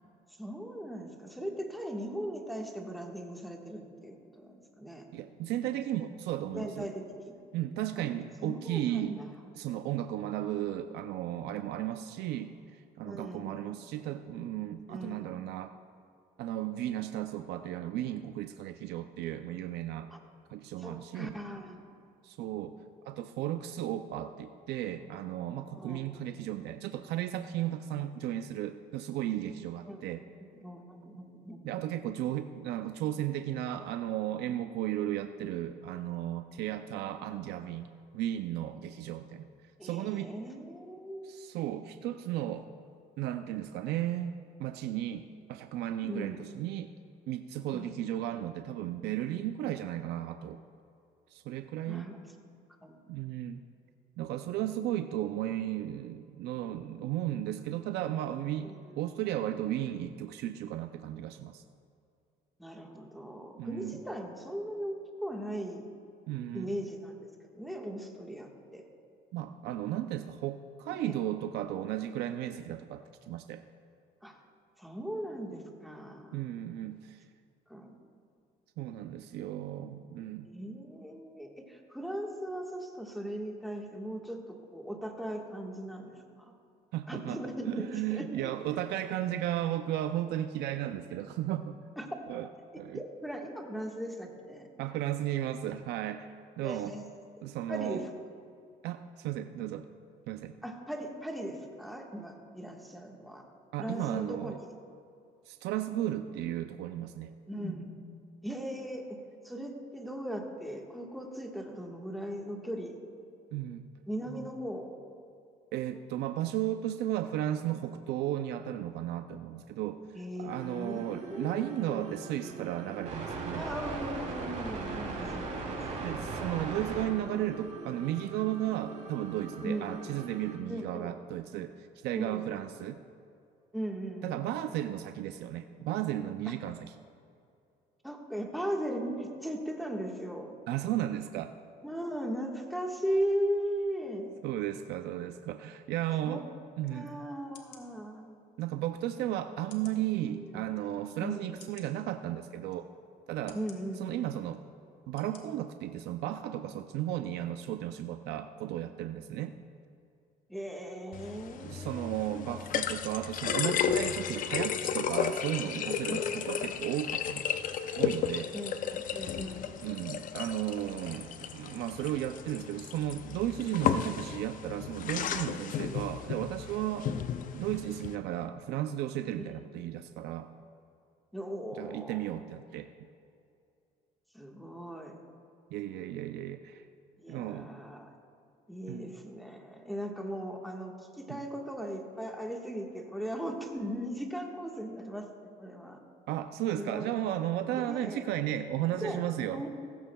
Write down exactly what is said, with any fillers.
そうなんですか。それって対日本に対してブランディングされてるっていうことなんですかね。いや、全体的にもそうだと思います。全体的に。うん、確かに大きいその音楽を学ぶあのあれもありますし、あの学校もありますし、たうん、あとなんだろうな、あのウィーナ・シュターツオーパーというあのウィーン国立歌劇場っていう有名な歌劇場もあるし、そう、あとフォルクスオーパーって言ってあの、まあ、国民歌劇場みたいなちょっと軽い作品をたくさん上演するすごいいい劇場があって、であと結構上なんか挑戦的なあの演目をいろいろやってるあのテアター・アンディア・ウィーンウィーンの劇場みたいな、そこのそう一つのなんていうんですかね、街にひゃくまんにんぐらいの都市にみっつほど劇場があるので、多分ベルリンくらいじゃないかな、あとそれくらい、うん、だからそれはすごいと思いの思うんですけど、ただまあウィオーストリアは割とウィーン一極集中かなって感じがします。なるほど。国自体もそんなに大きくはないイメージなんですけどね、オーストリアって。まああのなんていうんですか、北海道とかと同じくらいの面積だとかって聞きましたよ。あ、そうなんですか。うんうん。そうなんですよ。うん。えー、フランスはそしたらそれに対してもうちょっとこうお高い感じなんですか？いや、お高い感じが僕は本当に嫌いなんですけど。フラ今フランスでしたっけ？あ、フランスにいます。はい。でも、えー、そのパリですか？あ、すみません、どうぞ。すみません。あ、パリパリですか？今いらっしゃるのは。あ、今のどこに？ストラスブールっていうところにいますね。うん。ええー、それってどうやって空港着いたらどのぐらいの距離？うん、南の方。えーっとまあ、場所としてはフランスの北東に当たるのかなと思うんですけど、えー、あのライン川ってスイスから流れてますよね。でそのドイツ側に流れるとあの右側が多分ドイツで、うん、あ地図で見ると右側がドイツ、左側がフランス、うんうん、だからバーゼルの先ですよね。バーゼルのにじかん先。あっバーゼルめっちゃ行ってたんですよ。あ、そうなんですか。まあ懐かしい。そうですか、そうですか。いやもう、うん、なんか僕としてはあんまりあのフランスに行くつもりがなかったんですけど、ただ、うんうん、その今そのバロック音楽って言ってそのバッハとかそっちの方にあの焦点を絞ったことをやってるんですね。えー、そのバッハとかあとその同じ時代の時に早口とかそういうのを聞かせる人が結構多かった多いので、うん、あのーまあそれをやってるんですけど、そのドイツ人の先生と知り合ったら、そのドイツ人の先生が、で私はドイツに住みながらフランスで教えてるみたいなこと言い出すから、じゃあ行ってみようってなって。すごい。いやいやいやいやいや。いやー、いいですね。え、なんかもうあの聞きたいことがいっぱいありすぎて、これは本当ににじかんコースになりますね、これは。あ、そうですか。じゃあ、あのまたね、次回ね、お話ししますよ。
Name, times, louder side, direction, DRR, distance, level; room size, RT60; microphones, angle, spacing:
voice 1, 0.4-5.0 6.5-7.3 8.4-9.5 13.0-13.7 14.9-15.1 20.1-20.2 20.8-21.9 25.7-26.2 29.9-30.0 30.6-31.8 39.8-41.4 46.0-46.5 47.7-48.1 51.9-52.3 52.8-53.1 58.6-59.0 62.6-64.9 65.2-65.9 66.5-68.8 70.9-71.2 74.2-74.4 74.8-76.4 77.7-78.0 80.5-86.5 87.1-88.5 92.0-92.1 92.7-94.7 96.6-97.1 97.7-98.1 100.6-103.4 103.8-104.7 107.5-107.9 108.4-113.0 114.1-114.9 120.1-122.0 123.6-126.1 129.6-129.9 130.7-131.1 132.1-132.5 133.7-134.5 136.5-136.6 138.0-140.6 141.8-144.3 146.2-146.4 146.9-148.4 150.3-150.7 151.2-151.5 153.5-154.4 160.5-162.6 166.1-166.7 168.5-169.8 175.9-176.0 177.1-177.2 179.4-179.5 181.3-182.2 184.3-185.2 187.2-188.1 188.7-195.3 195.6-196.0 196.7-197.4 197.7-198.2 198.9-199.2 199.5-199.7, equal, ahead, 0 dB, 1.4 m, -38 dB
voice 2, 5.1-6.9 7.5-9.1 9.6-15.8 16.4-20.1 20.5-21.3 22.2-30.2 31.6-39.5 39.8-40.3 41.2-42.7 43.2-44.3 44.6-46.9 47.3-50.6 51.3-52.1 53.1-53.6 54.2-61.6 63.6-64.0 66.3-66.7 69.3-73.6 76.3-77.2 78.8-80.5 86.9-91.8 92.3-92.5 92.8-93.0 94.8-96.9 97.4-98.0 98.8-99.9 100.3-100.6 103.7-104.6 105.5-107.3 113.5-113.9 115.7-120.0 120.4-123.6 126.0-133.0 134.2-136.9 140.7-141.5 144.4-146.4 146.8-147.1 148.6-152.9 153.3-153.6 154.0-154.6 155.1-159.5 161.6-167.5 168.0-168.5 169.8-177.1 177.5-180.5 181.7-182.9 185.7-186.9 187.3-187.7 188.9-189.1 191.3-191.4 196.3-199.6, right 12 dB, 80° right, 9 dB, 0.4 m, -34 dB
sound 1, 120.5-130.6, right 3 dB, 45° right, 2.9 m, -40 dB
sound 2, 146.8-147.0 147.5-147.9 148.6-148.7 149.7-150.0 150.7-150.8 151.6-151.9 152.7-152.8 153.5-153.8 154.5-154.6 155.2-155.4 155.8-155.9, left 8 dB, 80° left, 1.3 m, -54 dB
sound 3, 161.1-178.2, left 8 dB, 50° left, 0.6 m, -34 dB
16.0 x 14.5 x 2.3 m, 2.4 s
cardioid pair, 110°, 17 cm